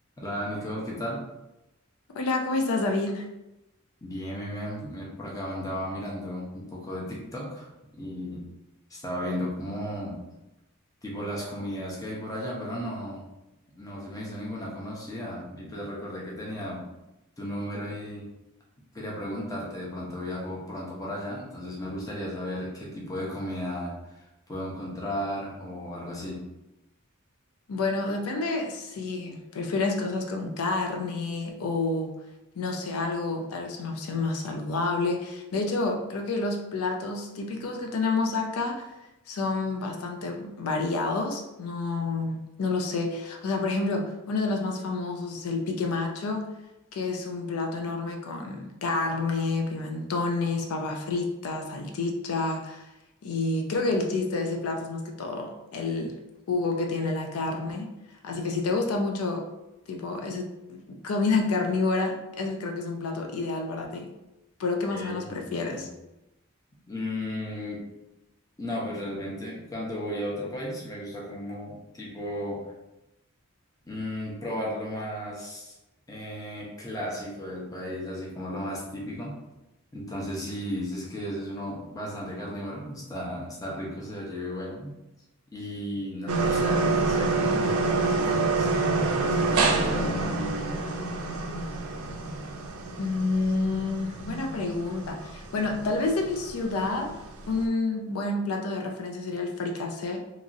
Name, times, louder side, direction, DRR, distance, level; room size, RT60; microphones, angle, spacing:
voice 1, 0.2-1.2 4.0-7.7 8.0-8.5 8.9-10.2 11.0-13.3 13.8-16.9 17.4-18.3 18.9-26.5 64.9-65.9 66.9-67.9 68.6-72.7 73.9-75.7 76.1-79.4 79.9-84.9 85.5-90.4, equal, 15° left, -4 dB, 0.6 m, -35 dB
voice 2, 2.1-3.3 27.7-32.1 32.6-38.9 39.3-46.4 46.9-52.9 53.2-56.1 56.5-57.9 58.2-59.4 59.9-64.1 64.6-65.9 93.0-97.1 97.5-100.2, left 3 dB, 85° left, 3 dB, 0.4 m, -29 dB
ventilatior far, 86.3-97.6, right 3 dB, 80° right, 0.4 m, -27 dB
2.9 x 2.5 x 2.5 m, 0.94 s
head